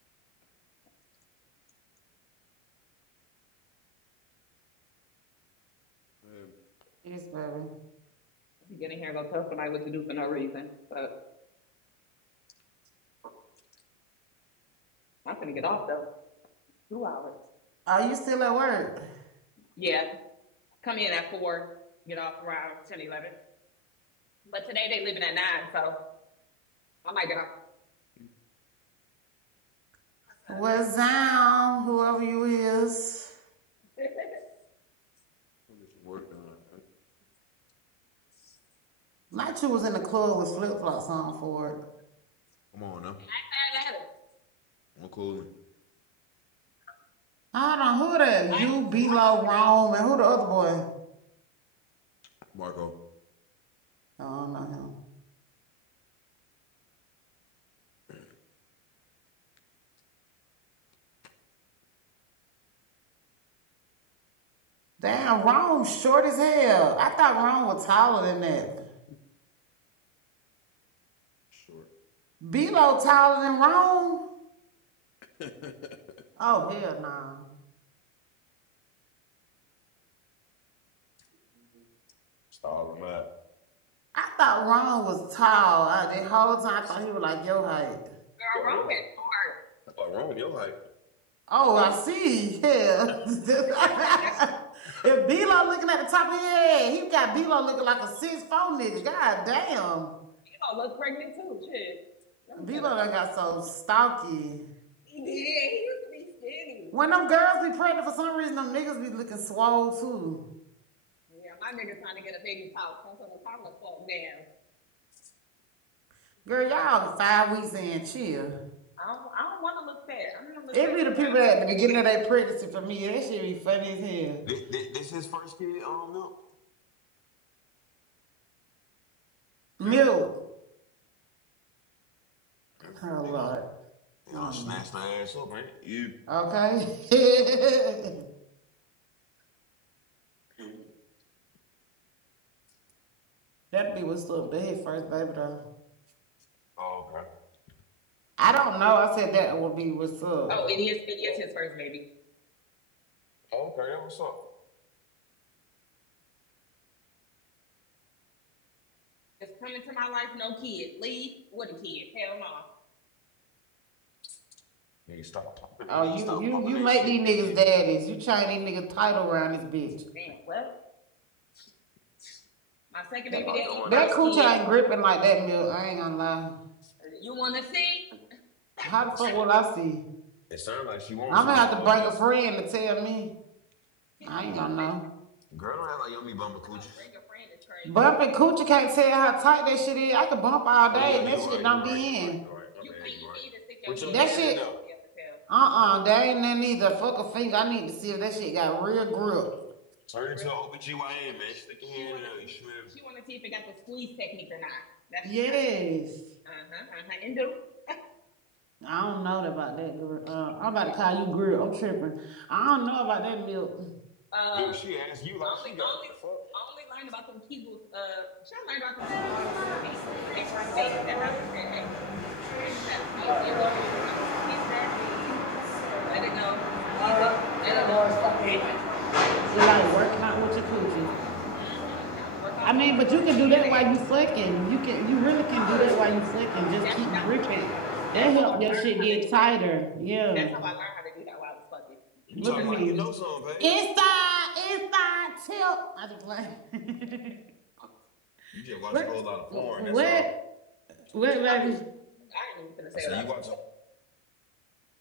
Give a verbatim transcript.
Yes, ma'am. Beginning here go tough when I what to do for no reason, but I'm gonna get off though. Two hours. Are you still at work? Yeah. Come in at four, get off around ten, eleven. But today they leaving at nine, so I might get off. What's down, whoever you is? Not you was in the club with flip flops on for it. Come on now. I'm cool. Hold on, who that? You, B-Lo, Rome, and who the other boy? Marco. Oh, not him. Damn, Rome short as hell. I thought Rome was taller than that. Short. B-Lo taller than Rome? Oh, hell no. Nah. Tall or not? I thought Ron was tall. I, the whole time I thought he was like your height. Girl, Ron is hard. I thought Ron was your height. Oh, I see. Yeah. If B-Lo looking at the top of his head, he got B-Lo looking like a six four nigga. God damn. B-Lo look pregnant too, shit. B-Lo done got so stocky. He did. He used to be skinny. When them girls be pregnant, for some reason, them niggas be looking swole too. Yeah, my niggas trying to get a baby pouch. I'm gonna call the fuck down. Girl, y'all five weeks in, chill. I don't, I don't want to look fat. I'm gonna look it be the people at the beginning of their pregnancy for me. That shit be funny as hell. This, this, this his first kid on milk? Milk. Oh, Lord. Y'all snatch my ass up, right? You. Okay. That'd be what's up. They his first baby though. Oh, okay. I don't know. I said that would be what's up. Oh, it is. It is his first baby. Oh, okay, what's up? Just come into my life, no kid. Leave with a kid. Hell no. Nigga, stop talking. Oh, you stop you you make these niggas daddies. You trying these niggas title around this bitch. Damn, well. My second baby daddy. That coochie ain't gripping like that milk. I ain't gonna lie. You wanna see? How the fuck will I see? It sounds like she wants. I'm gonna have to bring a friend to tell me. I ain't gonna know. Girl, don't act like you be bumping coochie. Bumping coochie can't tell how tight that shit is. I can bump all day and that shit don't be in. That shit. Uh-uh, that ain't nothing either. Fuck a finger. I need to see if that shit got real grip. Turn into an O B G Y N, man. Stick your hand in there. She want to see if it got the squeeze technique or not. That's yes. Uh-huh, uh-huh, and do. I don't know about that, girl. Uh, I'm about to call you girl. I'm tripping. I don't know about that milk. Uh, Dude, she asked you like only, she got only, the fuck. I only learned about them Kegels. Uh, she learned about them Kegels. They first days that happened. Let it go. Let it go. You like working out with your coochie. I mean, but you can do that while you fucking. You can, you really can do that while you fucking. Just keep gripping. That help your shit get tighter. Yeah. That's how I learned how to do that while I was fucking. Look at me. You know something, baby. Inside, inside, tilt. I just like. You just watch a whole lot of porn. That's what? All. What, baby? I ain't even gonna say that. So you watch.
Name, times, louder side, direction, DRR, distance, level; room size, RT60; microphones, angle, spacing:
voice 1, 7.0-7.7 17.9-19.1 30.5-33.3 39.3-41.8 47.5-50.9 54.2-54.9 65.0-68.9 72.4-74.2 76.4-77.5 84.1-88.0 91.5-94.5 94.8-100.1 102.5-104.7 106.9-110.4 116.5-118.6 120.7-124.4 129.8-130.3 133.0-133.6 134.3-134.8 136.3-138.3 140.6-140.8 143.7-145.6 148.4-150.5 165.9-169.9 173.3-176.5 178.8-180.0 181.3-183.3 184.2-185.0 187.8-192.4 194.1-194.5 195.5-199.5 205.2-206.1 208.8-213.9 229.4-231.1 232.6-237.8 238.1-240.5 242.4-243.0 243.6-247.3 248.4-249.0 249.5-250.2 251.1-251.8, right 6 dB, 35° right, 5 dB, 2.2 m, -24 dB
voice 2, 8.7-11.1 15.3-16.0 16.9-17.3 19.8-20.1 20.8-21.7 22.1-23.3 24.5-25.9 27.0-27.5 30.4-30.6 34.0-34.4 38.4-38.5 43.3-44.0 48.5-48.7 49.0-49.3 88.4-89.5 91.7-91.9 93.8-94.3 100.5-102.0 102.5-103.0 105.1-106.9 111.3-114.4 116.8-116.9 119.0-121.6 150.5-152.0 159.4-162.6 170.1-170.7 171.6-171.7 172.2-172.4 172.9-174.6 177.0-178.4 178.8-178.9 179.2-179.3 184.2-184.4 184.8-184.9 186.7-187.9 191.0-191.2 192.8-194.2 194.7-195.4 200.3-200.5 201.5-201.6 201.9-202.3 202.9-204.8 205.1-205.6 206.5-207.5 207.9-208.0 210.3-210.4 210.8-210.9 214.3-214.8 215.4-216.1 216.5-221.9 222.6-225.5 226.1-226.6 226.9-228.7 231.5-232.9 233.2-233.9 234.1-234.3 236.8-237.3 238.1-239.5 240.3-242.0 242.4-242.9 247.1-247.2 251.5-251.7 252.3-253.3, left 4 dB, 25° left, 6 dB, 2.0 m, -34 dB
voice 3, 35.7-36.8 40.3-40.4 42.7-43.2 45.0-45.5 52.5-52.9 58.1-58.3 69.1-69.2 71.5-71.8 75.4-75.7 82.6-83.3 86.8-86.9 88.5-88.9 90.0-90.7 94.9-95.1 124.4-126.3 129.8-130.0 132.8-133.6 134.3-136.1 140.6-140.7 146.8-147.3 151.2-151.4 153.5-154.4 164.3-164.4 165.1-165.5 165.8-167.6 173.4-174.1 176.8-176.9 179.1-179.4 180.5-182.1 185.5-187.1 190.9-193.4 193.9-194.7 200.1-202.9 214.5-215.9 216.2-216.4 242.3-243.7 248.5-250.3 252.2-252.3 252.9-253.5, left 7 dB, 40° left, 9 dB, 1.3 m, -36 dB
sound 1, 219.0-238.3, left 2 dB, 55° left, 6.0 m, -30 dB
11.5 x 10.0 x 6.8 m, 0.82 s
hypercardioid pair, 85°, 38 cm